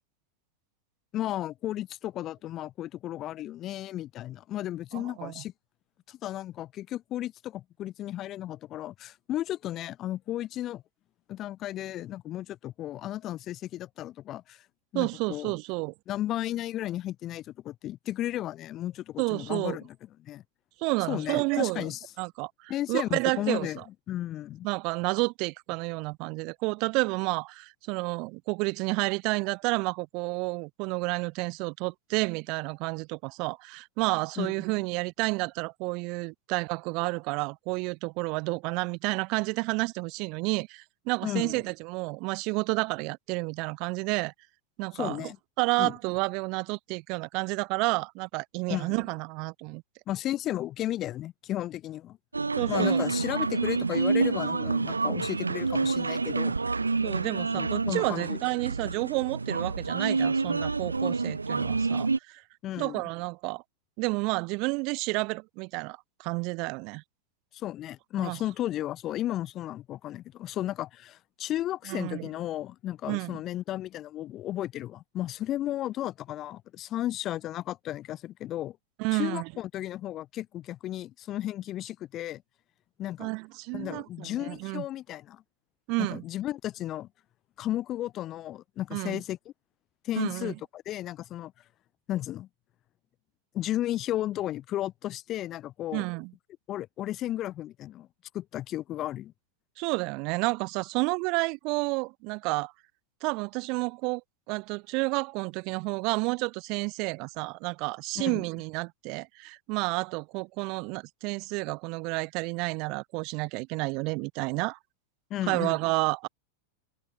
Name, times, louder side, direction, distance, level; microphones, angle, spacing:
voice 1, 1.1-5.5 6.1-10.8 11.3-14.6 14.9-15.6 16.1-19.9 20.2-20.4 21.1-22.0 22.7-23.8 24.1-24.7 34.4-34.5 41.2-41.6 44.9-45.4 45.8-45.9 48.7-49.0 50.1-52.2 52.7-56.5 57.6-58.4 62.6-63.0 67.5-78.8 79.1-82.4 83.0-83.3 83.7-85.4 86.0-87.1 87.6-89.4 90.0-91.5 92.1-92.5 93.5-96.0 96.7-98.1 98.3-99.3 108.2-108.4 115.3-115.8, left 13 dB, 35° left, 0.4 m, -34 dB
voice 2, 4.9-5.4 14.9-15.9 19.2-19.8 20.8-21.9 22.2-23.8 24.6-44.3 44.8-45.3 45.6-49.8 52.6-53.1 57.0-62.4 62.8-63.6 64.0-67.0 68.2-68.4 71.9-72.3 73.1-73.4 79.0-79.5 83.2-84.8 85.9-86.2 88.9-89.2 90.2-90.5 95.9-96.3 99.8-102.7 103.2-104.2 104.5-114.8 115.5-116.3, right 28 dB, 45° right, 0.3 m, -30 dB
sound 1, 52.3-62.2, right 4 dB, 80° right, 0.7 m, -28 dB
figure-of-eight pair, 90°, 0 cm